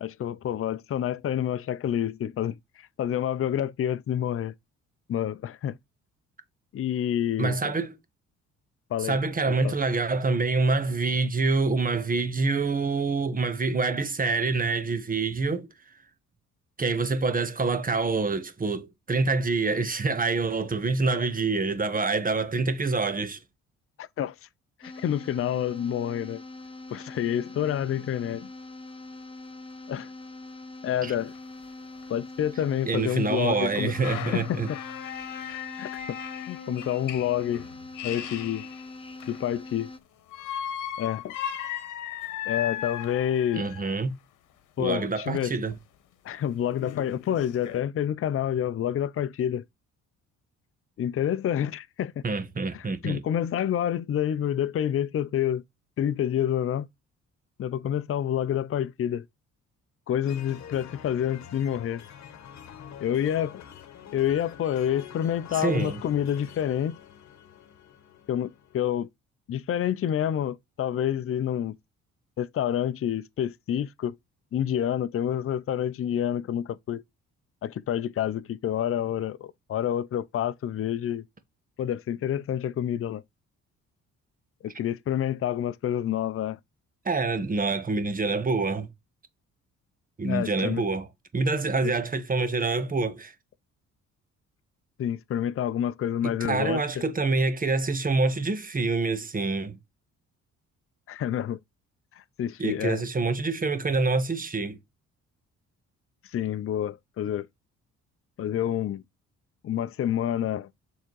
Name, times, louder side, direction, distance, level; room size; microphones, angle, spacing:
voice 1, 0.0-4.5 5.1-5.8 6.7-7.7 8.9-9.2 9.6-9.7 21.1-21.2 24.0-24.3 24.8-26.4 26.9-28.5 29.9-30.1 30.8-31.3 32.1-33.9 34.3-34.8 35.5-36.2 36.5-37.7 38.0-38.7 39.3-39.9 41.0-41.3 42.5-43.7 44.8-45.6 46.2-49.6 51.0-52.1 52.7-55.6 56.0-56.9 57.6-59.2 60.1-62.0 63.0-63.6 64.1-66.9 68.3-69.1 69.5-71.7 72.4-74.1 74.5-77.0 77.6-81.2 81.8-83.2 84.6-86.6 90.2-90.8 91.8-91.9 95.0-97.0 101.1-101.6 102.4-103.0 106.3-107.5 108.4-109.0 109.6-110.7, left 10 dB, 50° left, 0.6 m, -28 dB
voice 2, 7.4-7.9 9.0-15.7 16.8-23.4 31.0-31.1 32.8-34.7 43.5-44.1 44.8-45.7 52.2-53.2 65.5-66.0 87.0-88.9 90.2-91.1 91.3-93.3 96.2-99.8 102.6-104.8, right 3 dB, 30° right, 1.3 m, -26 dB
sound 1, 24.8-40.0, left 2 dB, 20° left, 0.8 m, -43 dB
sound 2, 31.0-31.1 31.3-31.4 32.0-32.1 33.4-39.6 40.3-44.0 45.7-45.8 46.3-46.4 46.7-47.8, left 10 dB, 85° left, 1.1 m, -37 dB
sound 3, 60.3-68.8, left 9 dB, 65° left, 1.4 m, -46 dB
7.1 x 3.7 x 4.7 m
cardioid pair, 90°, 30 cm